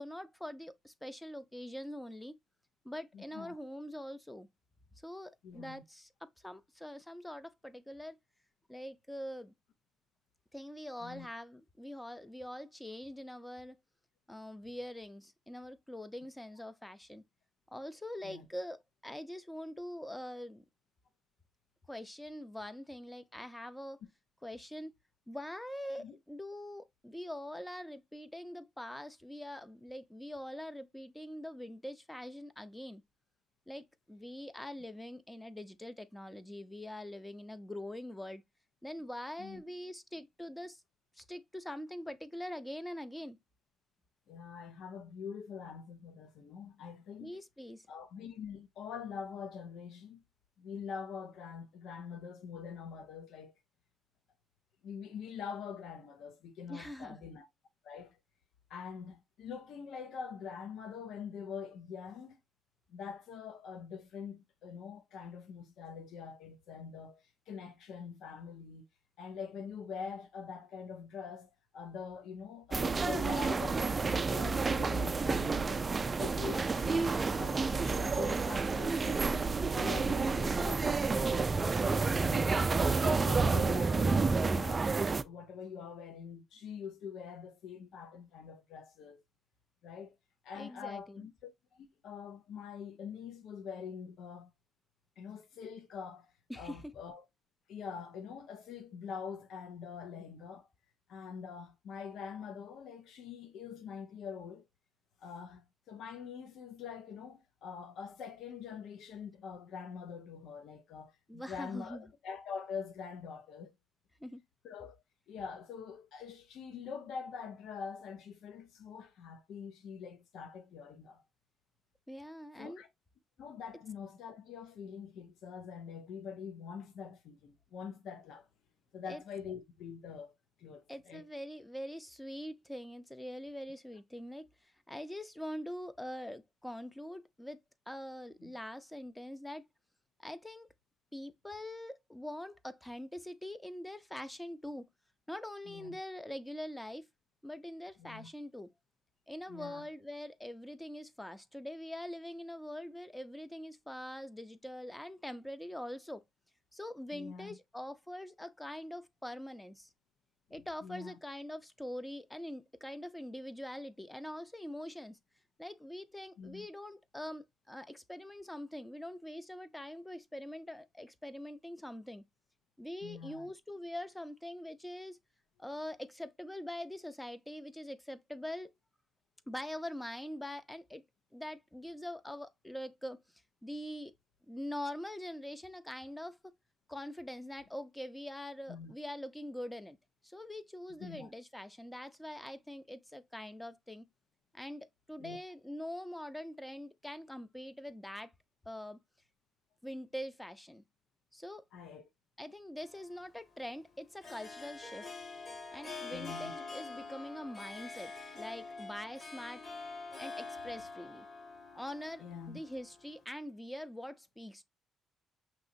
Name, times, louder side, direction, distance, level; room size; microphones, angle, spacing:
voice 1, 0.0-2.3 2.8-4.5 5.0-8.2 8.7-9.5 10.5-13.8 14.3-17.2 17.7-20.6 21.9-24.0 24.4-24.9 25.3-33.0 33.7-38.4 38.8-40.8 41.2-43.4 47.2-47.8 56.7-57.2 76.4-76.7 90.6-91.3 96.5-96.8 111.3-112.0 114.2-114.4 122.1-122.8 129.1-129.2 130.9-137.6 137.9-139.6 140.2-140.7 141.1-144.8 145.3-147.1 147.4-148.7 149.3-156.2 156.7-159.9 160.5-165.2 165.6-172.2 172.8-175.2 175.6-178.7 179.5-181.0 181.3-183.2 183.6-184.1 184.5-186.5 186.9-190.0 190.2-194.0 194.5-198.3 198.7-199.0 199.8-200.8 201.3-201.6 202.4-205.1 205.7-209.6 210.2-211.2 211.7-214.6, left 1 dB, 10° left, 0.6 m, -44 dB
voice 2, 3.1-3.6 5.4-5.8 11.0-11.3 18.2-18.5 26.0-26.2 39.4-39.6 44.3-47.3 47.9-50.2 50.6-53.5 54.8-57.5 57.8-58.2 58.7-62.4 62.9-68.8 69.2-75.9 76.2-82.7 83.0-89.2 89.8-90.2 90.4-94.5 95.2-97.2 97.7-100.7 101.1-104.6 105.2-113.7 114.6-115.0 115.3-121.2 122.6-122.9 123.4-128.5 128.9-131.2 138.4-138.5 145.7-145.9 148.0-148.3 149.5-149.8 157.1-157.6 160.8-161.1 166.4-166.7 173.0-173.5 188.7-188.9 191.0-191.3 195.2-195.4 201.7-202.0 206.1-206.5 212.2-212.6, left 6 dB, 80° left, 0.6 m, -45 dB
sound 1, 72.7-85.2, right 4 dB, 30° right, 0.4 m, -30 dB
Harp, 202.8-213.2, left 3 dB, 35° left, 1.8 m, -46 dB
6.0 x 2.9 x 2.7 m
cardioid pair, 90°, 0 cm